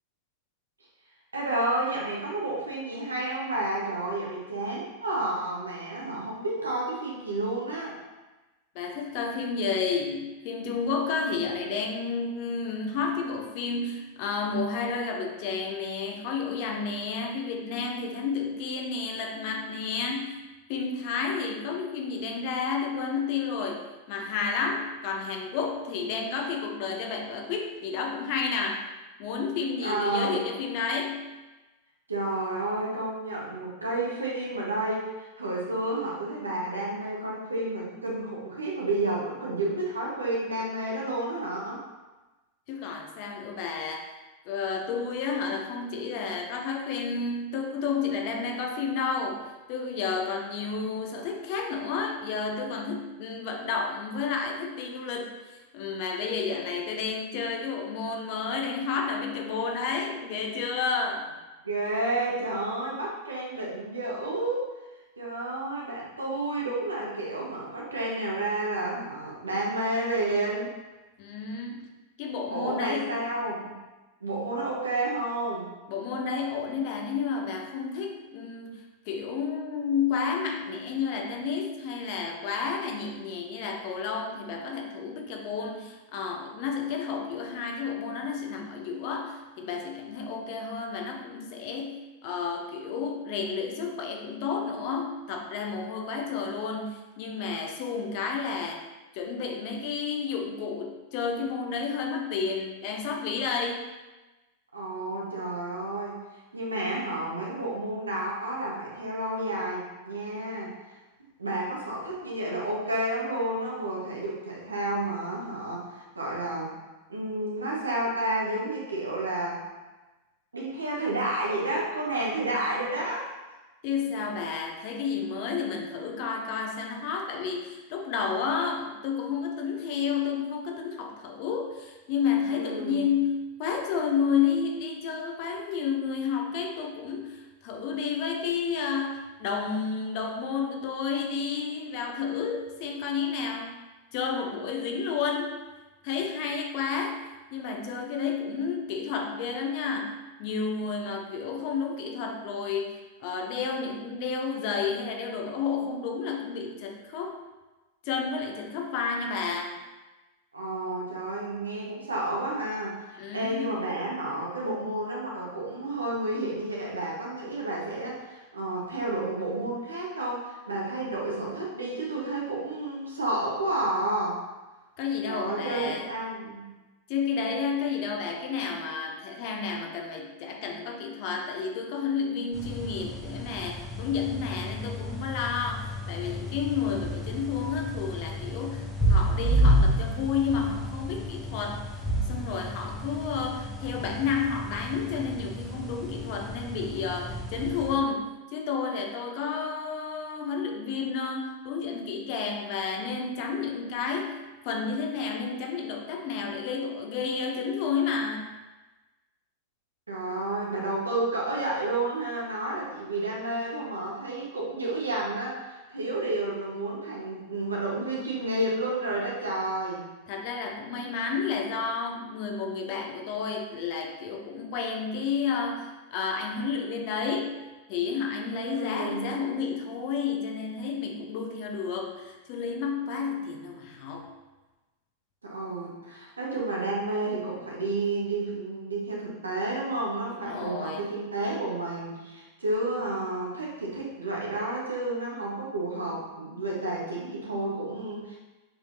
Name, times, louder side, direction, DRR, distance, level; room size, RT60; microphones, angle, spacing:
voice 1, 1.3-7.9 29.8-30.4 32.1-41.8 61.6-64.6 65.2-70.7 72.5-73.7 74.2-75.7 104.7-106.2 106.5-110.7 111.4-116.7 117.1-119.6 120.5-123.3 132.5-133.1 160.5-174.4 175.2-176.6 210.1-220.1 228.6-229.4 235.5-248.4, right 2 dB, 75° right, -3 dB, 1.5 m, -31 dB
voice 2, 8.7-20.4 20.7-28.8 29.2-31.3 42.7-44.1 44.5-61.3 71.2-71.9 72.2-73.1 75.9-98.8 99.1-103.9 123.8-143.8 144.1-145.6 146.0-157.4 158.0-159.8 163.2-163.8 175.0-176.1 177.1-192.0 192.3-208.5 216.1-216.2 220.3-234.3 240.4-241.1, left 5 dB, 45° left, 3 dB, 0.9 m, -31 dB
sound 1, 182.5-198.0, equal, 5° left, 1.2 m, -30 dB
7.1 x 4.9 x 2.9 m, 1.1 s
figure-of-eight pair, 90°, 0 cm